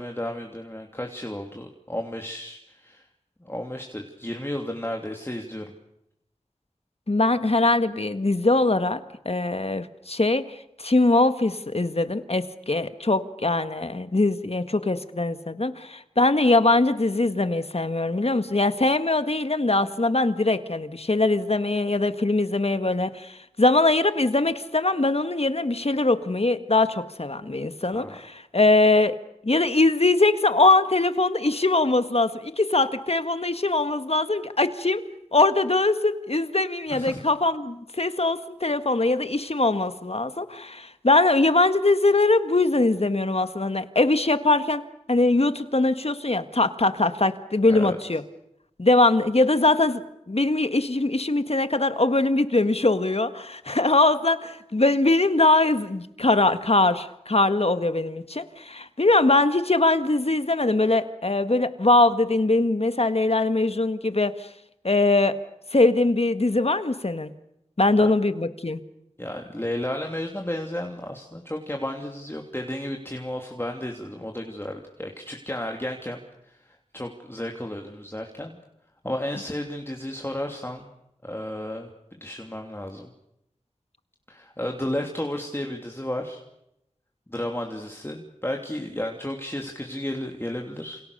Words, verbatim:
devam ediyorum. Yani kaç yıl oldu? on beş on beş de yirmi yıldır neredeyse izliyorum. Ben herhalde bir dizi olarak eee, şey Teen Wolf iz- izledim. Eski çok yani dizi yani çok eskiden izledim. Ben de yabancı dizi izlemeyi sevmiyorum biliyor musun? Yani sevmiyor değilim de aslında ben direkt yani bir şeyler izlemeye ya da film izlemeye böyle zaman ayırıp izlemek istemem. Ben onun yerine bir şeyler okumayı daha çok seven bir insanım. Ha. Eee, ya da izleyeceksem o an telefonda işim olması lazım. İki saatlik telefonda işim olması lazım ki açayım. Orada dönsün, izlemeyeyim ya da kafam ses olsun telefonda ya da işim olması lazım. Ben yabancı dizileri bu yüzden izlemiyorum aslında. Hani ev işi yaparken hani YouTube'dan açıyorsun ya tak tak tak tak bölüm Evet. atıyor. Devam ya da zaten benim işim, işim bitene kadar o bölüm bitmemiş oluyor. O yüzden benim, benim daha kar, kar, karlı oluyor benim için. Bilmiyorum ben hiç yabancı dizi izlemedim. Böyle e, böyle wow dediğin benim mesela Leyla ile Mecnun gibi e, sevdiğin bir dizi var mı senin? Ben de ona Ya, bir bakayım. yani Leyla ile Mecnun'a benzeyen aslında çok yabancı dizi yok. Dediğin gibi Teen Wolf'u ben de izledim. O da güzeldi. Ya küçükken, ergenken çok zevk alıyordum izlerken. Ama en sevdiğim diziyi sorarsan eee, bir düşünmem lazım. Eee, The Leftovers diye bir dizi var. Drama dizisi. Belki yani çok kişiye sıkıcı gele- gelebilir.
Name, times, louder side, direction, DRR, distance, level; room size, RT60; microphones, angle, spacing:
voice 1, 0.0-3.0 3.4-5.7 27.9-28.2 36.9-37.2 47.7-48.0 68.0-68.1 69.2-78.6 79.0-80.9 81.2-83.1 84.3-86.4 87.3-91.0, left 1 dB, 20° left, 2 dB, 2.9 m, -33 dB
voice 2, 7.1-9.0 9.3-29.2 29.4-35.0 35.3-44.8 45.1-48.2 48.8-64.3 64.8-65.4 65.7-67.3 67.8-68.8, left 2 dB, 55° left, 10 dB, 1.8 m, -22 dB
28.5 x 28.5 x 6.8 m, 0.83 s
wide cardioid pair, 45°, 12 cm